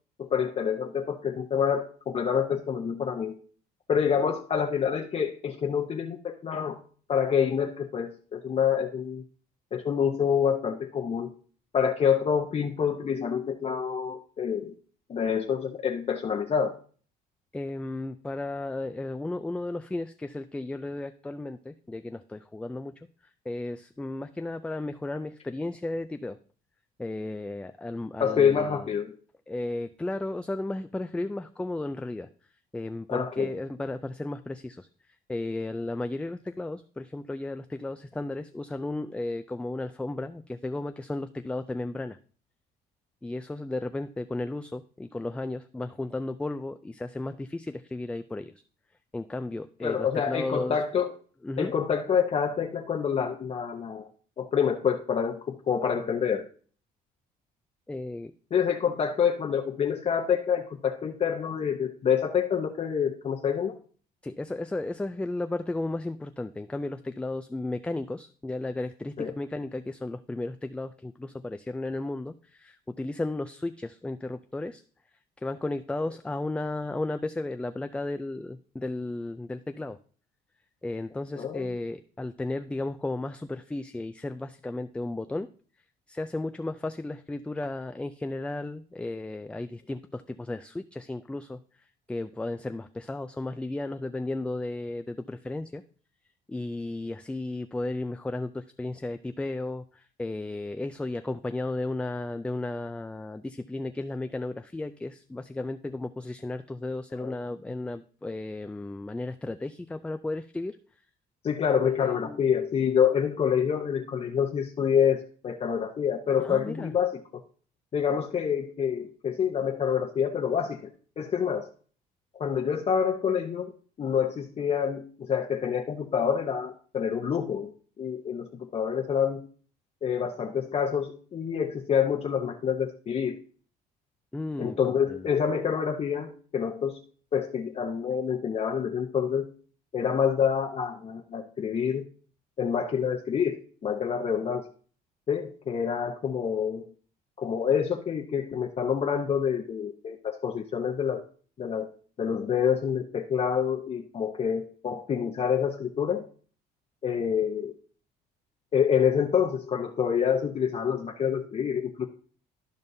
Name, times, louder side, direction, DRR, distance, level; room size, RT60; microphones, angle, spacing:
voice 1, 0.2-3.4 3.9-6.8 7.1-9.2 9.7-11.3 11.7-14.7 15.1-16.7 28.2-29.1 33.1-33.5 49.8-51.1 51.6-54.1 54.4-56.4 58.5-63.7 69.2-69.3 81.4-81.8 107.2-107.4 111.4-117.2 117.9-120.9 121.2-121.6 122.3-123.7 124.0-129.5 130.0-133.4 134.6-137.0 137.3-139.5 139.9-142.0 142.6-144.6 145.3-146.9 147.4-151.2 151.6-151.9 152.2-156.2 157.0-157.7 158.7-162.1, left 7 dB, 40° left, 3 dB, 0.8 m, -27 dB
voice 2, 17.5-23.1 23.5-26.4 27.0-28.9 29.5-32.3 32.7-34.9 35.3-42.2 43.2-48.5 49.1-50.8 51.4-51.7 57.9-58.3 64.2-74.8 75.4-80.0 80.8-85.5 86.1-91.6 92.1-95.8 96.5-110.8 112.2-112.5 116.4-116.9 134.3-134.8 135.1-135.3, left 2 dB, 5° left, 8 dB, 0.3 m, -34 dB
12.5 x 5.2 x 2.7 m, 0.43 s
cardioid pair, 110°, 17 cm